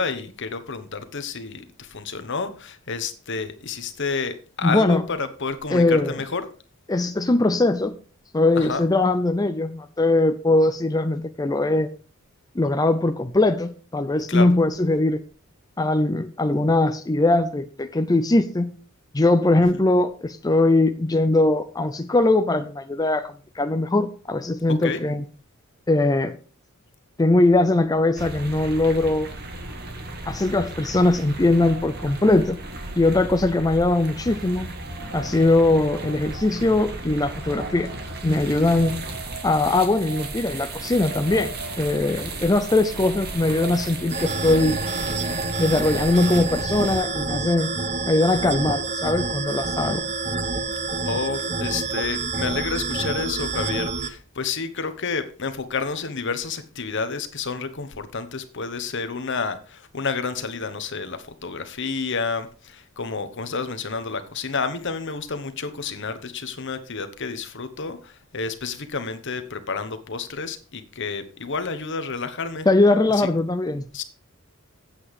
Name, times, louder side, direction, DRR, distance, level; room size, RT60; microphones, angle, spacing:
voice 1, 0.0-6.5 8.5-8.8 14.3-14.5 24.8-25.0 51.1-72.7 73.1-73.3 73.9-74.0, left 4 dB, 60° left, 10 dB, 1.2 m, -30 dB
voice 2, 4.6-5.0 5.7-6.2 6.9-8.0 8.3-11.9 12.6-15.2 15.8-18.7 19.1-25.2 25.9-26.4 27.2-29.3 30.3-32.6 33.0-34.7 35.1-37.9 38.2-39.0 39.4-44.8 45.6-47.7 48.1-50.0 72.7-73.8, left 2 dB, 20° left, 7 dB, 0.5 m, -21 dB
sound 1, 28.2-47.0, right 2 dB, 50° right, 2.0 m, -34 dB
sound 2, 44.1-54.1, right 3 dB, 30° right, 0.9 m, -28 dB
8.6 x 7.8 x 4.9 m, 0.38 s
head